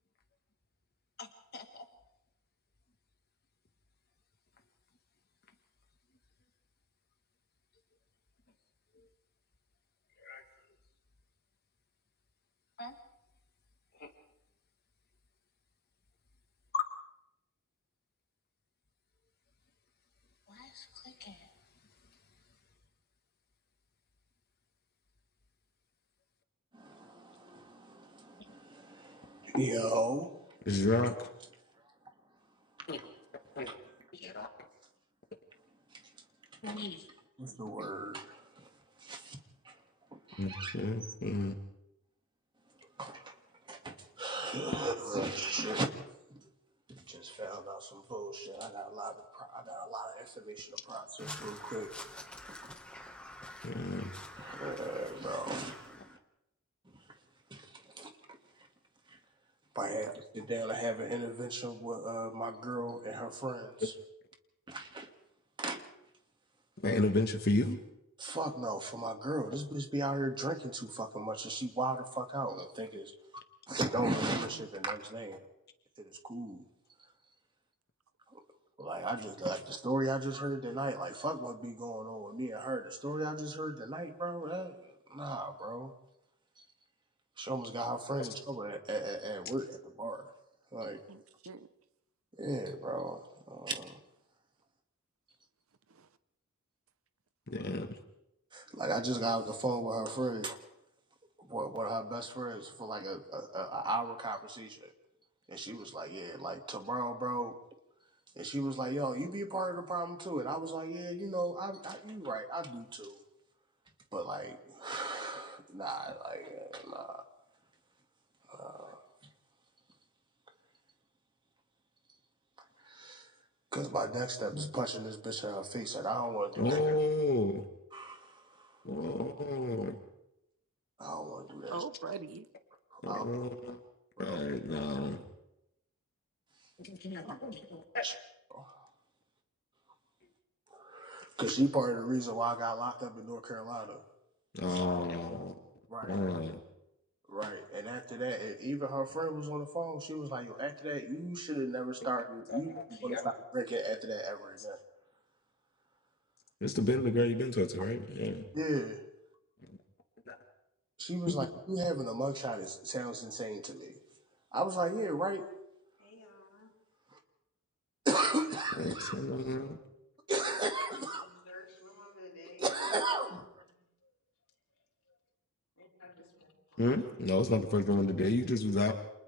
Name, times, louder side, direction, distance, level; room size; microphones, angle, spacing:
voice 1, 1.5-1.8 10.2-10.4 12.8-12.9 14.0-14.1 16.7-16.8 20.5-21.5 30.7-31.3 32.9-33.0 33.5-33.7 34.1-34.5 36.6-37.0 40.4-41.6 53.6-54.1 63.8-63.9 66.8-67.8 88.2-88.3 97.5-98.0 126.6-127.6 128.8-130.0 133.0-133.8 134.2-135.2 136.8-138.0 144.5-145.5 146.0-146.6 152.5-153.3 156.6-158.4 160.3-160.4 161.3-161.5 168.8-169.8 176.8-178.9, left 2 dB, 45° left, 1.5 m, -32 dB
voice 2, 26.7-30.3 32.8-32.9 33.7-33.8 35.9-36.0 36.6-36.8 37.4-38.7 39.0-39.4 39.6-39.8 40.1-40.8 41.0-41.1 43.0-43.3 43.7-45.9 46.3-46.5 46.9-51.9 52.5-52.7 53.0-53.1 54.4-56.1 57.5-58.1 59.1-59.2 59.7-63.9 64.7-65.1 65.6-65.8 68.2-73.1 73.7-75.4 76.0-76.6 78.8-85.9 86.6-86.7 87.4-90.3 90.7-91.0 92.4-94.0 98.5-100.6 101.4-104.9 105.5-107.5 108.4-113.2 114.1-117.2 118.5-119.0 122.8-123.3 123.7-126.8 127.9-128.7 131.0-131.8 132.9-133.2 134.3-134.4 137.2-137.3 138.0-138.1 138.5-138.9 140.7-144.0 144.7-144.8 145.9-146.2 147.3-152.7 153.0-153.2 153.5-154.8 158.5-159.0 161.0-163.9 164.5-165.5 167.1-167.2 168.1-169.2 170.3-171.3 172.6-173.4, right 1 dB, 20° right, 2.1 m, -36 dB
Crow, 51.2-56.2, left 1 dB, 5° left, 1.6 m, -48 dB
voice 3, 74.2-74.5 91.1-91.7 96.0-96.1 131.7-132.5, right 4 dB, 70° right, 0.9 m, -42 dB
voice 4, 166.0-166.7 171.2-172.9 173.2-173.4 173.7-174.1 175.1-175.2 175.8-177.1 178.8-178.9, left 2 dB, 85° left, 4.6 m, -54 dB
29.5 x 27.0 x 3.5 m
head